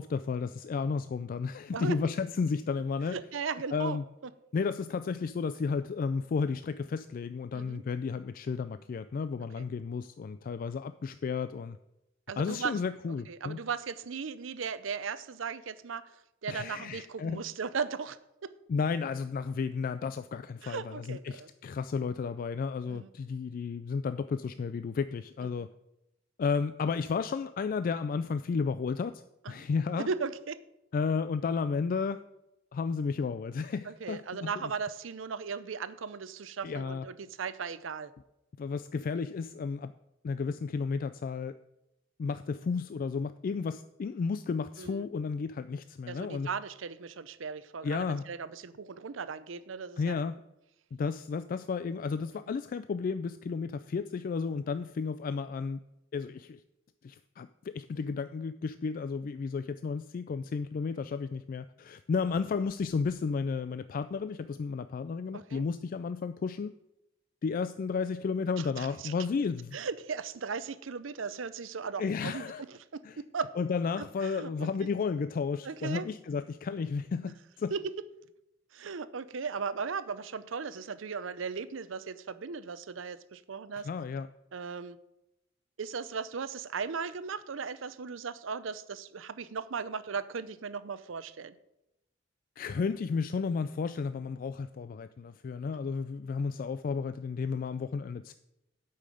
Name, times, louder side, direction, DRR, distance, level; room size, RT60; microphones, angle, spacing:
voice 1, 0.0-3.2 3.7-4.0 4.5-11.8 12.4-13.6 16.5-17.4 18.7-25.7 26.4-30.1 30.9-32.2 32.7-34.5 36.6-37.0 38.6-39.9 40.2-41.5 42.2-46.5 47.8-48.3 50.0-50.4 51.0-55.8 56.1-56.6 57.0-66.7 67.4-69.8 72.0-72.6 73.0-73.2 73.6-77.7 83.8-84.3 92.6-98.3, left 5 dB, 45° left, 12 dB, 0.3 m, -33 dB
voice 2, 3.1-4.0 4.2-4.3 7.5-7.8 9.6-9.7 12.3-12.7 13.3-16.1 16.4-18.2 18.4-18.5 20.6-21.5 22.9-23.1 25.6-25.7 29.4-29.6 30.0-30.6 33.8-38.1 44.8-45.1 46.1-50.2 52.5-52.6 65.3-65.6 68.6-69.1 69.7-73.5 74.0-74.9 75.6-76.1 77.7-77.8 78.7-83.9 84.5-85.0 85.8-91.6, right 5 dB, 75° right, 14 dB, 0.6 m, -37 dB
8.4 x 5.6 x 7.7 m, 0.90 s
head